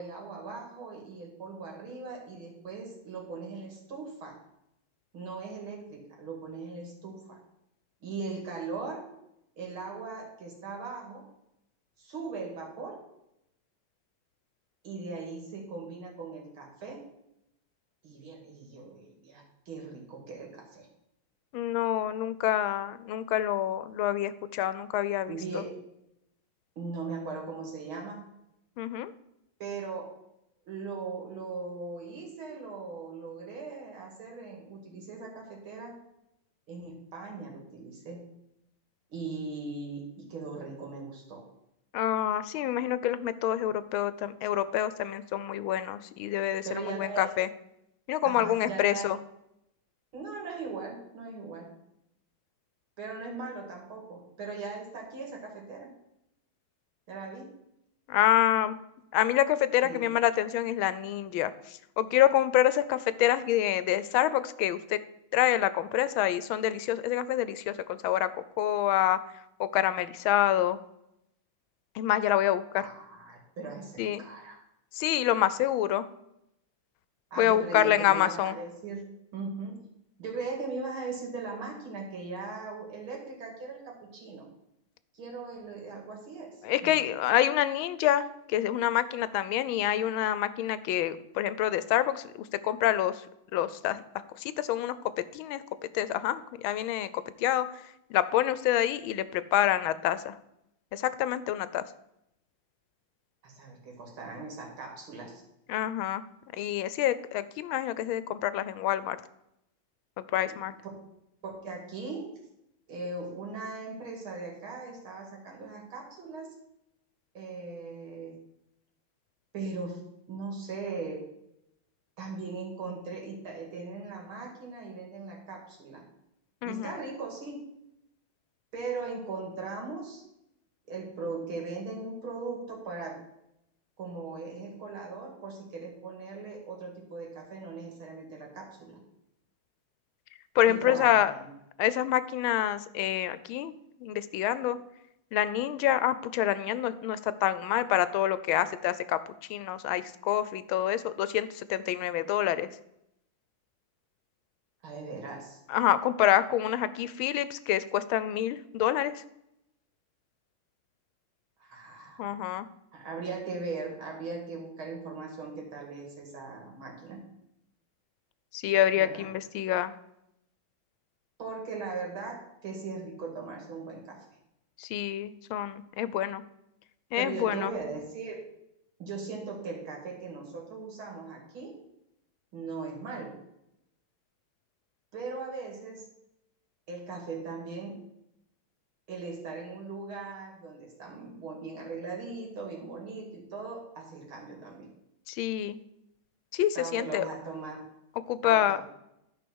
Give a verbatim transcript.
el agua abajo y el polvo arriba y después lo pones en la estufa. No es eléctrica, lo pones en la estufa. Y el calor, el agua que está abajo, sube el vapor y de ahí se combina con el café. Y bien, y yo, mira, qué rico queda el café. No, nunca, nunca lo, lo había escuchado, nunca había visto. Bien, no me acuerdo cómo se llama, uh-huh. pero lo, lo hice, lo logré hacer, en, utilicé esa cafetera en España, lo utilicé y, y quedó rico, me gustó. Ah, sí, me imagino que los métodos europeos, tam- europeos también son muy buenos y debe de ser Pero muy ya buen no es, café. No como algún ajá, ya expreso. no, no es igual, no es igual, pero no es malo tampoco. Pero ya está aquí esa cafetera, ya la vi. Ah, a mí la cafetera que me llama la Sí. atención es la Ninja. O quiero comprar esas cafeteras de, de Starbucks que usted trae la compresa y son deliciosas. Ese café es delicioso con sabor a cocoa o caramelizado. Es más, ya la voy a buscar. Ay, pero ha de ser Sí, cara. sí, lo más seguro. Voy Ah, a yo creía buscarla en que me ibas a Amazon. decir, ujú. Yo creía que me ibas a decir de la máquina que ya u- eléctrica, quiero el capuchino, quiero el, eh, algo así es. Es que hay, No. hay una Ninja, que es una máquina también, y hay una máquina que, por ejemplo, de Starbucks, usted compra los, los, las, las cositas, son unos copetines, copetes, ajá, ya viene copeteado, la pone usted ahí y le preparan la taza. Exactamente una taza. A saber qué costarán esas cápsulas. Ajá. Y sí, aquí me imagino que se debe comprarlas en Walmart o PriceMart. Por- porque aquí eh, una empresa de acá estaba sacando esas cápsulas, eh, pero no sé, también encontré, y ta- tienen la máquina y venden la cápsula. Y está Ujú. rico, sí, pero encontramos el pro, que venden un producto para, como es el colador, por si quieres ponerle otro tipo de café, no necesariamente la cápsula. Por Y ejemplo, esa, traen, esas máquinas eh, aquí, investigando, la Ninja, ah, pucha, la Ninja no, no está tan mal para todo lo que hace, te hace capuchinos, ice coffee y todo eso, doscientos setenta y nueve dólares. a de veras, Ajá, comparadas con unas aquí Philips que es- cuestan mil dólares. ah, Ajá. habría que ver, habría que buscar información qué tal es esa máquina, Sí, habría que ¿verdad? investigar. Porque la verdad que sí es rico tomarse un buen café. Sí, son, es bueno, Pero es yo te voy bueno. a decir, yo siento que el café que nosotros usamos aquí no es malo, pero a veces el café también, el estar en un lugar donde está muy bien arregladito, bien bonito y todo, hace el cambio también. Sí, sí se Cuando te lo siente, vas a tomar a ocupa, otro.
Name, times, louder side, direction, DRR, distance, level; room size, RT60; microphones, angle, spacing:
voice 1, 0.0-4.4 5.1-7.4 8.0-9.0 9.6-11.2 12.0-13.0 14.8-17.0 18.0-20.9 25.3-25.8 26.8-28.2 29.6-30.1 30.7-36.0 36.7-38.2 39.1-41.5 46.6-47.3 48.2-49.1 50.1-51.7 53.0-55.9 57.1-57.5 59.8-60.0 72.7-74.6 77.3-79.0 79.3-79.8 80.2-84.5 85.1-86.5 86.8-87.0 103.4-105.4 110.4-110.6 111.4-112.3 112.9-116.5 117.3-118.4 119.5-120.0 120.3-121.2 122.2-126.0 126.6-127.6 128.7-130.2 130.9-133.2 134.0-139.0 140.7-141.5 154.8-155.6 161.6-162.4 162.9-167.2 169.0-169.3 171.4-174.3 177.2-178.4 179.0-181.8 182.5-183.4 185.1-186.1 186.9-188.0 189.1-194.9 196.7-197.8 198.4-198.8, right 4 dB, 90° right, 0 dB, 3.1 m, -39 dB
voice 2, 21.5-25.6 28.8-29.1 41.9-47.5 48.1-49.2 58.1-58.8 59.1-65.0 65.3-68.3 68.6-69.2 69.6-70.8 72.0-72.8 74.0-74.2 74.9-76.1 77.4-78.6 86.6-93.2 93.5-94.0 94.4-95.6 95.9-97.7 98.1-100.4 100.9-101.8 105.7-106.2 106.5-109.2 110.2-110.7 126.6-127.0 140.5-141.3 141.8-144.8 145.3-149.2 149.5-152.7 155.7-159.2 162.2-162.7 168.5-169.9 174.8-176.4 177.1-177.7 195.3-195.8 196.5-197.3 198.3-198.8, left 12 dB, 85° left, 15 dB, 1.4 m, -27 dB
12.0 x 5.1 x 6.2 m, 0.82 s
omnidirectional pair, 2.2 m